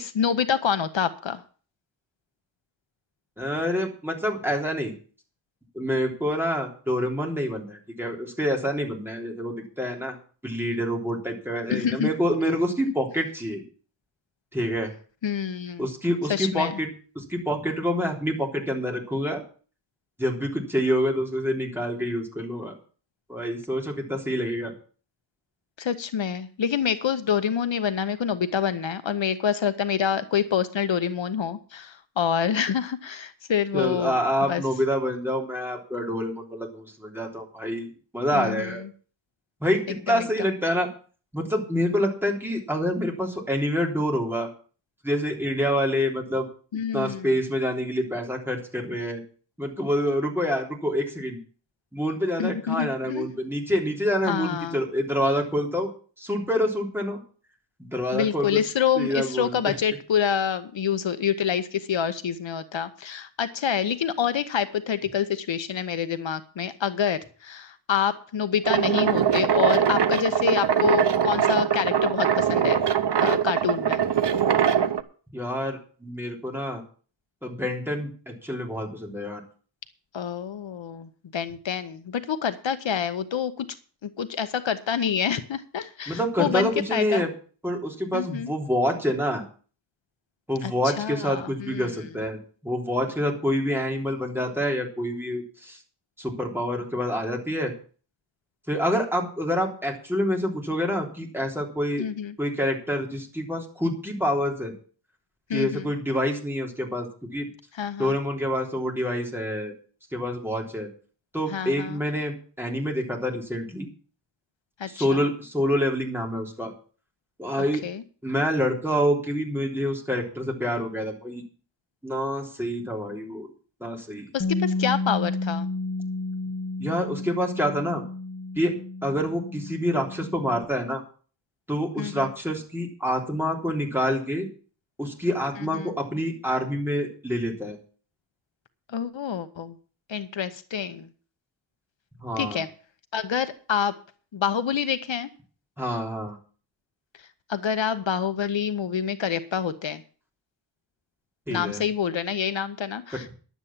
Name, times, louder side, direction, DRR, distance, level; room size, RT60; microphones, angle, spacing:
voice 1, 0.0-1.4 11.7-12.1 12.4-12.6 15.2-15.9 16.3-16.7 25.8-34.1 34.5-34.6 38.3-38.8 40.1-40.2 46.7-47.3 52.4-53.3 54.2-54.8 58.1-72.8 73.2-74.0 80.1-83.7 84.0-87.3 88.1-88.5 90.6-92.0 102.0-102.3 105.5-105.9 107.8-108.2 111.5-112.0 114.8-115.2 117.8-118.0 124.3-125.7 132.0-132.3 135.6-135.9 138.9-139.7 140.1-141.1 142.4-142.7 143.1-143.9 144.3-145.3 147.5-150.0 151.5-153.4, left 8 dB, 70° left, 11 dB, 0.9 m, -27 dB
voice 2, 3.4-4.9 5.7-10.1 10.4-13.6 14.5-14.9 15.8-16.9 17.1-19.4 20.2-22.7 23.3-24.7 33.7-38.8 39.6-40.9 41.3-44.5 45.0-46.5 46.9-49.2 49.6-51.4 51.9-55.9 56.2-57.2 57.8-58.6 58.9-59.7 75.3-76.8 77.4-79.4 86.1-87.3 87.6-89.4 90.5-95.8 96.2-97.7 98.7-102.0 102.4-104.7 105.5-107.5 108.0-109.7 110.1-110.9 111.3-113.9 114.9-116.7 117.4-117.8 118.2-121.4 122.0-123.5 123.8-124.3 126.8-128.0 128.5-128.7 129.0-131.0 131.7-134.5 135.0-137.8 142.2-142.6 145.8-146.4 151.5-151.8 153.1-153.4, equal, 5° right, 0 dB, 3.4 m, -27 dB
sound 1, 68.7-75.0, right 8 dB, 60° right, 1.0 m, -22 dB
Bass guitar, 124.4-130.6, left 3 dB, 40° left, 1.0 m, -31 dB
11.5 x 8.2 x 7.2 m, 0.40 s
wide cardioid pair, 115°, 47 cm